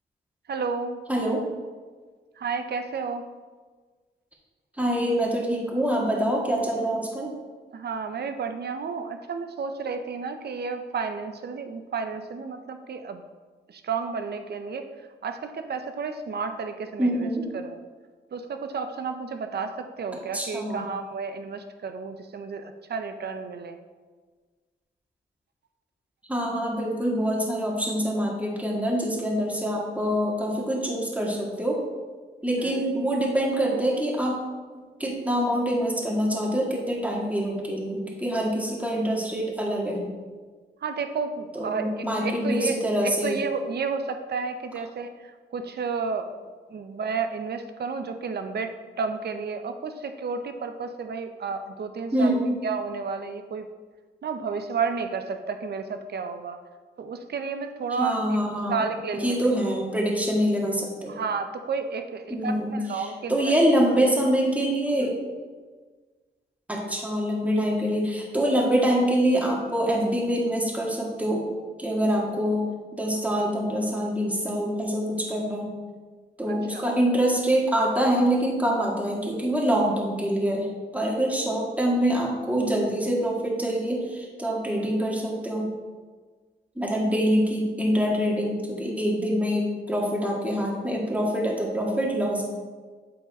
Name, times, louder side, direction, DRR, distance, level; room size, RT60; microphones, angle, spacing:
voice 1, 0.5-1.0 2.4-3.3 7.7-13.2 13.7-14.9 15.2-17.3 17.5-17.8 18.3-23.8 32.6-32.8 40.8-42.8 43.2-45.1 45.5-46.3 46.7-53.7 54.2-56.6 57.0-58.2 58.7-59.4 61.1-63.5 65.0-65.1 76.5-76.8, right 5 dB, 60° right, 8 dB, 0.7 m, -31 dB
voice 2, 1.1-1.5 4.8-7.3 17.0-17.5 20.3-20.8 26.3-31.8 32.4-34.4 35.0-40.1 41.5-43.4 52.1-52.6 58.0-58.8 59.2-61.2 62.3-65.2 66.7-71.5 71.8-72.7 73.0-75.7 76.4-80.7 80.9-85.7 86.8-92.4, equal, 5° right, -3 dB, 1.7 m, -25 dB
8.5 x 3.9 x 4.1 m, 1.4 s
supercardioid pair, 50°, 19 cm